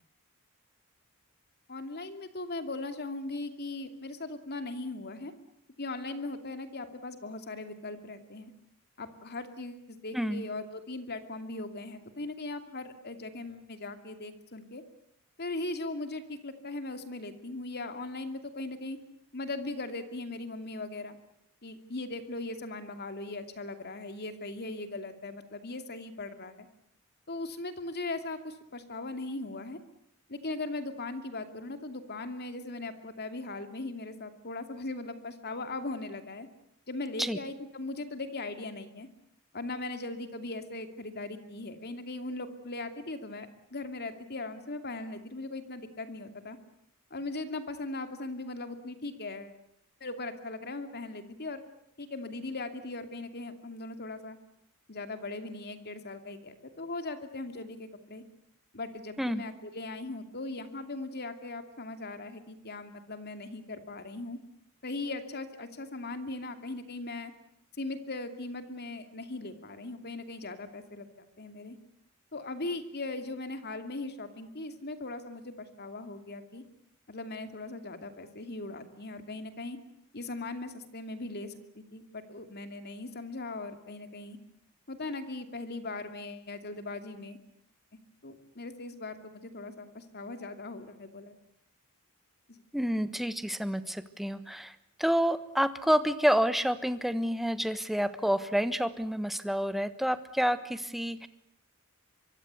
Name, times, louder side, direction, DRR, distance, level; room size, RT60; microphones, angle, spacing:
voice 1, 1.7-5.3 5.8-8.5 9.0-14.8 15.4-19.0 19.3-21.2 21.6-26.7 27.3-29.8 30.3-36.5 36.9-39.1 39.5-46.6 47.1-49.6 50.0-51.6 52.0-54.4 54.9-58.2 58.7-64.4 64.8-67.3 67.8-71.8 72.3-76.6 77.1-79.8 80.1-84.4 84.9-87.4 87.9-91.4 92.5-92.6, left 2 dB, 50° left, 8 dB, 2.6 m, -39 dB
voice 2, 10.1-10.4 37.2-37.4 59.2-59.4 92.7-101.3, equal, ahead, 12 dB, 1.2 m, -29 dB
25.0 x 23.5 x 8.3 m, 0.71 s
head